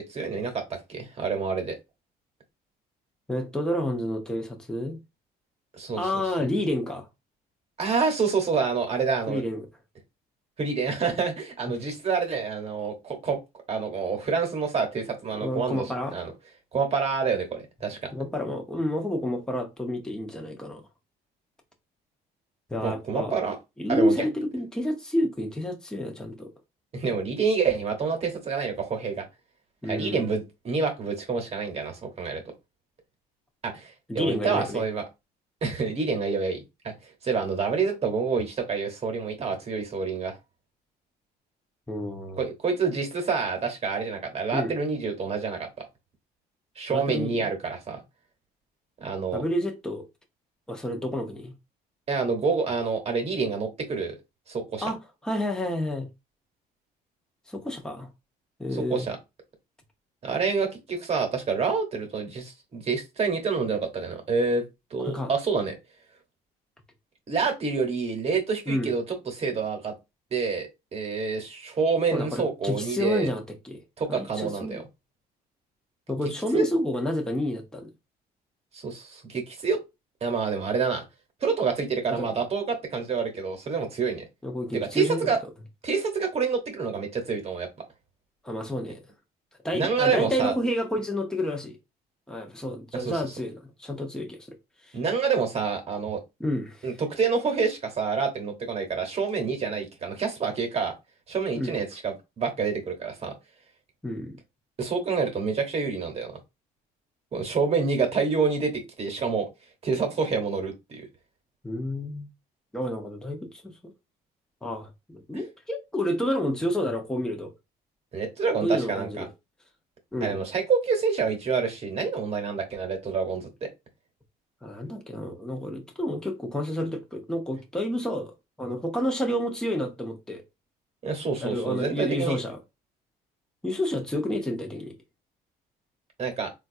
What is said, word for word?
強いのいなかったっけ？あれもあれで。レッドドラゴンズの偵察そうそうそう。ああ、リーレンか。ああ、そうそうそう、あの、あれだ、あの、フリーレン。フリーレン。あの、実質あれだよね、あの、こ、こ、あの、フランスのさ、偵察のあの、コマンド、あの、コマパラだよね、これ。確か。コマパラも、うん、ほぼコマパラと見ていいんじゃないかな。いや、コマパラいろいろされてる国、偵察強い国、偵察強いな、ちゃんと。でも、リーレン以外にまともな偵察がないのか、歩兵が。リーレンぶに枠ぶち込むしかないんだよな、そう考えると。あ、リーレンがそういえば。リーレンが言えばいい。あ、そういえばあの ダブリューゼットごーごーいち とかいう総輪もいたわ、強い総輪が。うんこ。こいつ実質さ、確かあれじゃなかった。ラーテルにじゅうと同じじゃなかった。うん、正面にあるからさ。あの。ダブリューゼット はそれどこの国？いや、あの、ごあの、あれ、リーレンが乗ってくる装甲車。あ、はいはいはいはい。装甲車か。装甲車。あれが結局さ、確かラーテルと実, 実際似てるのじゃなかったかな。えー、っと、あ、そうだね。ラーテルよりレート低いけど、ちょっと精度が上がって、うん、えー、正面走行にでとか可能なんだよ。これ正面走行がなぜかにになったんだよ。そうそう、激強。いや、まあでもあれだな。プロトがついてるから、まあ妥当かって感じではあるけど、それでも強いね。てか、偵察が、偵察がこれに乗ってくるのがめっちゃ強いと思う、やっぱ。あ、まあそうね。大体の歩兵がこいつに乗ってくるらしい。あ、やっぱそう。じゃあ強いな。ちゃんと強い気がする。何がでもさ、あの、うん、特定の歩兵しかさ、ラーテに乗ってこないから、正面にじゃないか、あのキャスパー系か、正面いちのやつしかばっか出てくるからさ、うん、そう考えるとめちゃくちゃ有利なんだよな。この正面にが大量に出てきて、しかも偵察歩兵も乗るっていう。うーん。あ、なんかだいぶ強そう。ああ、結構レッドドラゴン強そうだな、こう見ると。レッドドラゴン確かなんか、うん、あの最高級戦車は一応あるし、何の問題なんだっけな、レッドドラゴンズって。あ、なんだっけな、なんかレッドドラゴン結構完成されてるけど、なんかだいぶさ、あの他の車両も強いなって思って。いや、そうそうそう、全体的に輸送車。輸送車は強くね、全体的に。なんか、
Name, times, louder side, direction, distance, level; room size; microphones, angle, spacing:
voice 1, 0.0-1.8 5.8-6.5 7.8-9.4 10.6-13.4 13.7-16.3 16.7-18.1 22.8-23.6 23.9-24.2 26.9-29.3 29.8-32.4 33.6-35.0 35.6-36.9 37.2-40.4 42.4-45.7 46.8-48.0 49.0-49.4 52.1-54.2 54.5-54.8 58.7-59.2 60.2-64.6 64.9-65.7 67.3-69.9 70.3-73.3 74.0-74.8 76.5-76.6 78.7-79.8 80.2-81.0 81.4-84.2 84.7-85.4 85.8-87.7 89.7-90.5 92.9-93.2 94.9-96.2 96.8-100.9 101.3-103.3 104.8-106.3 107.3-109.5 109.8-111.1 118.1-119.3 120.2-123.7 131.0-132.4 136.2-136.5, right 5 dB, 40° right, 1.1 m, -27 dB
voice 2, 3.3-5.0 6.0-7.1 9.3-9.7 15.3-16.2 18.1-20.8 22.7-23.3 23.8-26.5 29.8-30.3 34.1-34.8 41.9-42.4 44.5-44.7 46.9-47.3 49.3-50.1 50.7-51.5 54.8-56.1 57.5-58.1 58.6-59.1 65.1-65.3 68.7-68.9 72.1-73.8 74.1-74.8 76.1-77.9 82.1-82.3 84.4-85.3 88.4-89.0 89.6-91.8 92.3-94.6 94.8-94.9 96.4-96.9 101.5-101.7 104.0-104.4 111.6-112.3 112.7-113.9 114.6-117.5 118.6-119.3 120.1-120.4 124.6-128.3 128.6-130.4 131.4-132.6 133.6-134.9, left 1 dB, 5° left, 0.7 m, -29 dB
3.7 x 2.4 x 2.6 m
cardioid pair, 110°, 17 cm